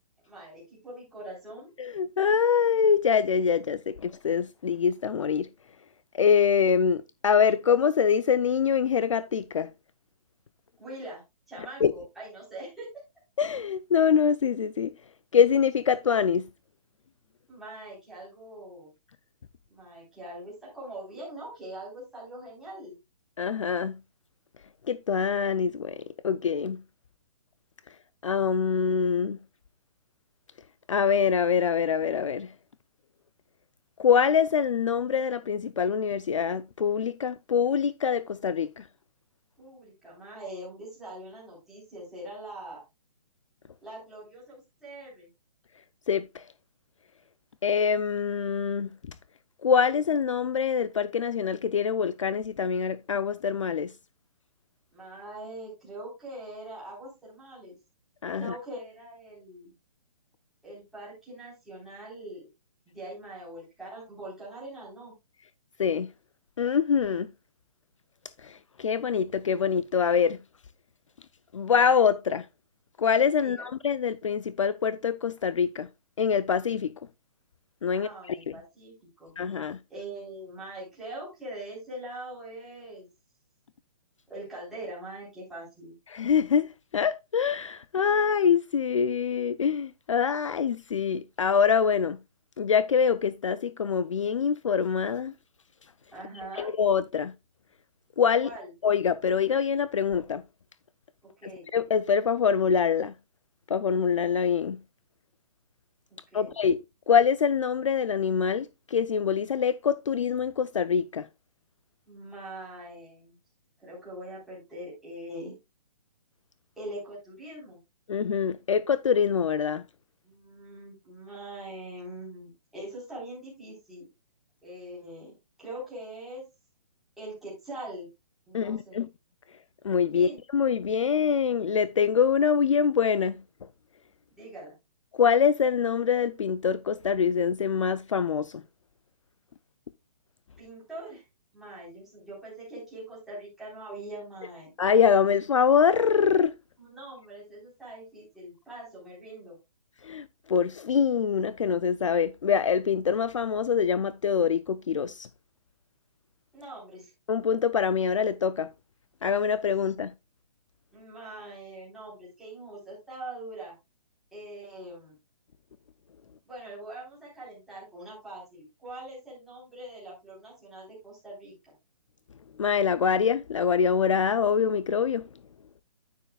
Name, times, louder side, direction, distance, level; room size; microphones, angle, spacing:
voice 1, 0.2-1.7 10.8-11.2 11.5-12.9 17.5-18.9 19.7-22.9 39.6-42.8 43.8-45.3 54.9-57.7 58.3-59.7 60.6-62.5 62.9-65.1 73.4-73.7 77.9-79.3 79.9-83.1 84.3-85.9 96.1-96.7 98.4-98.7 101.2-101.6 106.3-106.5 112.1-113.3 113.8-115.5 116.8-117.8 120.2-124.1 124.6-125.3 125.6-126.4 127.2-128.1 128.5-129.0 130.1-130.4 134.3-134.7 140.6-141.2 141.5-144.7 146.8-149.6 156.5-157.1 160.9-163.7 164.3-165.1 166.4-171.7, right 1 dB, ahead, 3.7 m, -42 dB
voice 2, 1.8-5.5 6.1-9.7 11.8-11.9 13.4-14.9 15.3-16.5 23.4-24.0 24.9-26.8 28.2-29.4 30.9-32.5 34.0-38.9 46.1-46.4 47.6-48.9 49.6-53.9 58.2-58.5 65.8-66.1 66.6-67.3 68.4-70.4 71.5-72.5 73.0-75.9 76.2-76.9 77.8-78.5 79.4-79.8 86.1-86.7 86.9-92.2 92.6-95.3 96.6-97.3 98.2-98.5 98.8-100.4 101.7-103.1 103.7-104.8 106.3-106.8 107.1-111.3 118.1-119.8 128.5-129.1 129.8-133.4 135.1-138.6 144.8-146.5 150.0-155.3 157.3-158.7 159.2-160.1 172.6-175.2, left 7 dB, 55° left, 0.4 m, -24 dB
10.0 x 9.3 x 2.3 m
hypercardioid pair, 175°, 20 cm